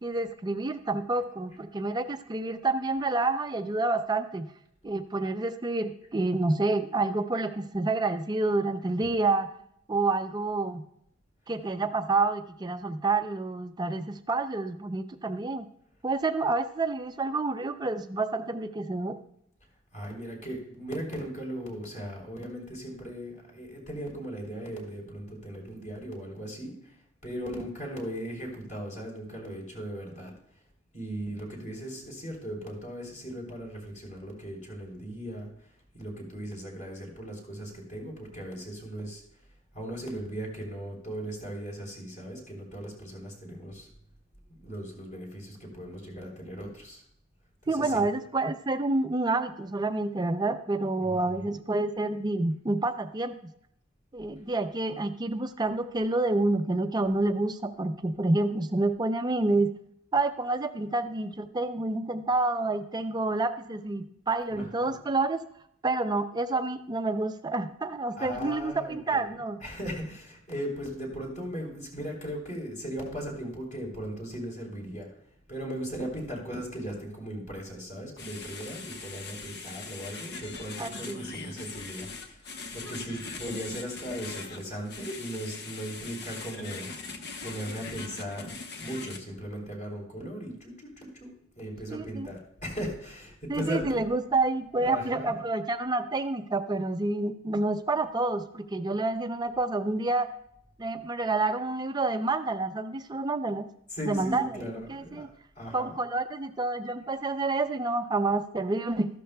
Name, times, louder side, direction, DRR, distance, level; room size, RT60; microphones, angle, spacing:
voice 1, 0.0-4.5 4.8-9.5 9.9-10.8 11.5-15.7 16.0-19.1 47.7-53.4 54.1-59.7 60.1-65.4 65.8-69.6 80.8-81.3 91.9-92.3 93.5-100.3 100.8-103.7 104.1-104.6 104.9-105.3 105.7-109.1, right 2 dB, 20° right, 9 dB, 0.4 m, -28 dB
voice 2, 19.9-26.9 27.2-30.3 30.9-35.5 35.9-39.2 39.7-43.9 44.6-47.0 47.6-48.0 51.0-51.6 64.5-65.0 68.2-75.1 75.5-82.4 82.7-86.9 87.4-94.0 94.7-95.4 103.9-105.3 105.5-105.9, equal, 40° left, -1 dB, 3.4 m, -38 dB
sound 1, 78.2-89.2, left 4 dB, 60° left, 1.0 m, -41 dB
13.5 x 12.0 x 2.2 m, 0.70 s
head